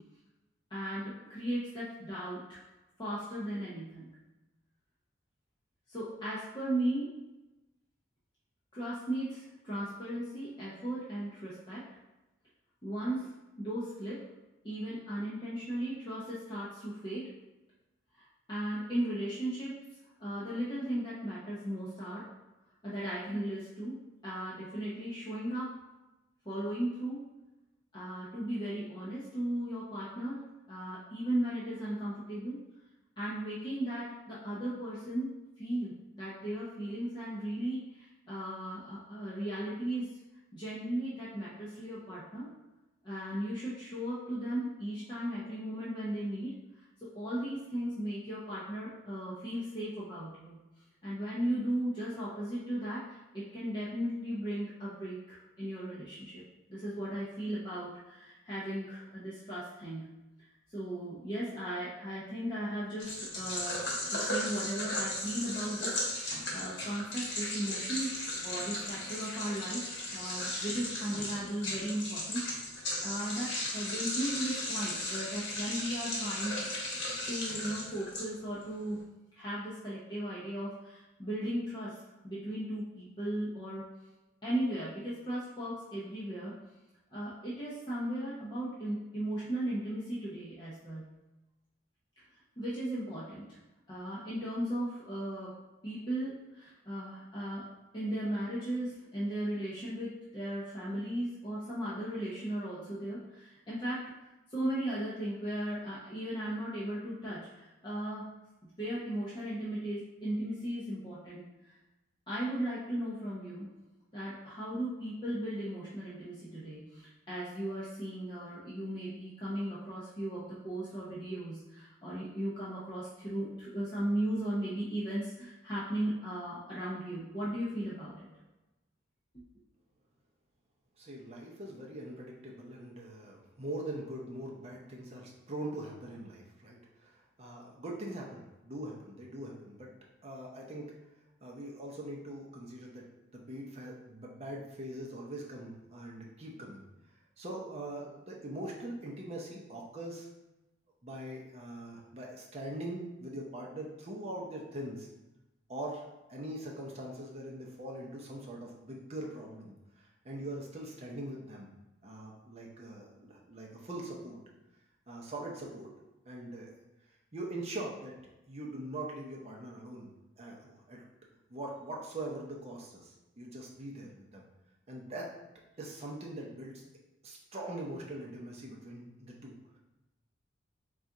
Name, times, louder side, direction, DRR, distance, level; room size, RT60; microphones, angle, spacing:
voice 1, 0.7-2.6 3.0-4.1 5.9-7.2 8.7-11.9 12.8-14.2 14.6-17.3 18.1-19.8 20.2-22.3 22.8-24.0 24.2-25.7 26.4-27.2 27.9-30.4 30.7-32.6 33.2-35.3 35.6-40.2 40.5-42.5 43.0-50.6 51.0-56.4 56.7-60.1 60.7-63.9 64.1-68.1 68.4-69.8 70.1-72.4 73.0-79.0 79.3-82.0 82.2-83.9 84.4-86.6 87.1-91.1 92.6-93.6 93.9-95.6 95.8-104.1 104.5-108.3 108.8-111.7 112.3-113.7 114.1-128.3 129.3-129.4, right 1 dB, 25° left, -9 dB, 0.7 m, -36 dB
sound 1, 63.0-78.6, left 1 dB, 65° left, 1.2 m, -36 dB
voice 2, 131.0-139.9 140.2-140.9 141.4-143.1 143.3-146.8 147.4-150.3 151.0-155.1 155.7-156.0 156.3-159.7 160.2-161.7 162.0-164.4 165.1-165.9 166.2-166.7 167.3-168.2 168.5-170.1 170.4-171.0 171.5-174.5 174.9-175.3 175.8-176.8 177.2-179.8, right 1 dB, 35° right, -2 dB, 0.6 m, -42 dB
4.1 x 2.4 x 3.7 m, 1.0 s
head